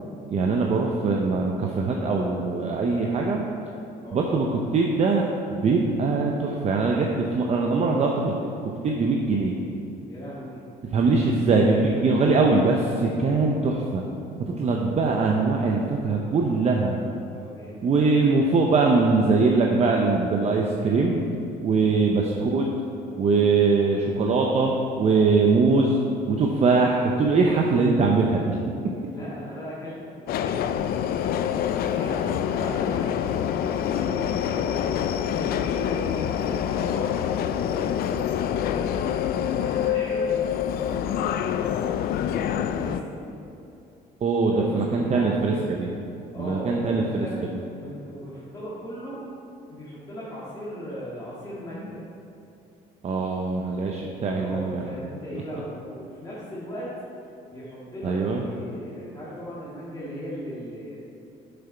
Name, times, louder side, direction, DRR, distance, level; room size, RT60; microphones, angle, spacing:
voice 1, 0.3-3.4 4.1-5.2 5.5-8.3 8.8-9.5 10.9-14.0 14.6-16.9 17.8-21.2 21.6-22.7 23.2-24.7 25.0-26.0 26.3-28.6 44.2-45.9 46.4-47.3 53.0-54.9 58.0-58.4, right 4 dB, 40° right, 0 dB, 0.7 m, -22 dB
voice 2, 10.1-10.6 17.3-17.9 29.0-30.7 31.3-34.9 35.3-37.0 37.5-38.9 39.4-41.6 42.0-43.2 44.4-45.6 46.3-47.4 47.7-49.2 49.7-52.0 54.4-56.9 57.5-61.0, equal, 20° left, -9 dB, 2.0 m, -38 dB
Subway metro underground, 30.3-43.0, left 9 dB, 65° left, 0.4 m, -26 dB
7.6 x 6.9 x 4.5 m, 2.7 s
cardioid pair, 110°, 17 cm